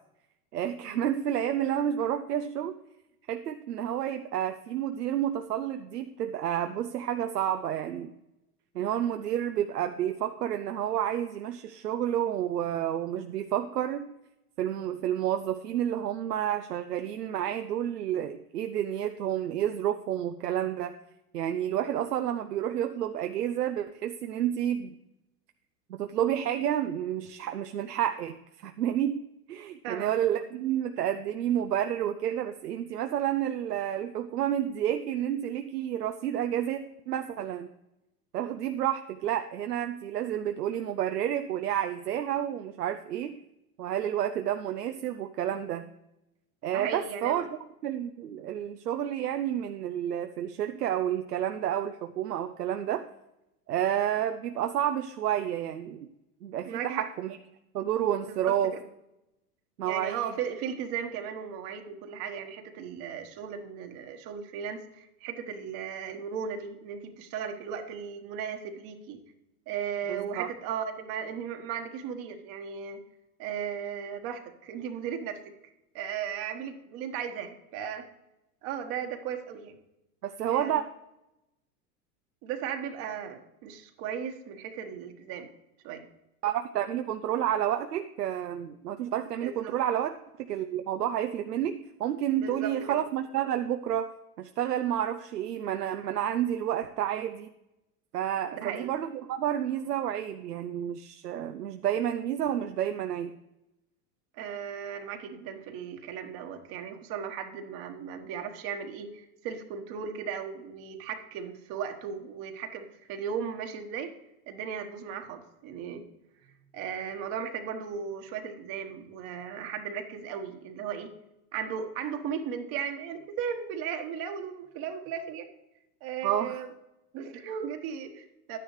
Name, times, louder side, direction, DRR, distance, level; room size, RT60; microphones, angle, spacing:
voice 1, 0.5-2.8 3.3-8.1 8.7-14.1 14.6-20.9 21.3-25.0 25.9-37.7 38.3-43.4 43.8-45.9 46.6-47.5 47.8-53.0 53.7-56.1 56.4-57.4 57.7-58.7 59.8-60.3 70.1-70.5 80.2-80.8 86.4-90.1 90.4-94.1 94.4-97.5 98.1-103.4 126.2-126.6, right 10 dB, 90° right, 7 dB, 0.6 m, -30 dB
voice 2, 29.8-30.5 46.7-47.5 56.6-57.1 58.3-58.8 59.8-69.2 69.7-73.0 73.4-75.4 75.9-78.0 78.6-79.8 80.5-80.8 82.4-85.5 85.8-86.1 89.4-89.7 92.4-93.0 98.5-98.9 104.3-114.1 114.5-116.0 116.7-121.1 121.5-125.5 126.0-126.7 127.1-128.6, right 7 dB, 45° right, 5 dB, 1.3 m, -36 dB
11.0 x 9.9 x 3.1 m, 0.91 s
hypercardioid pair, 95°, 46 cm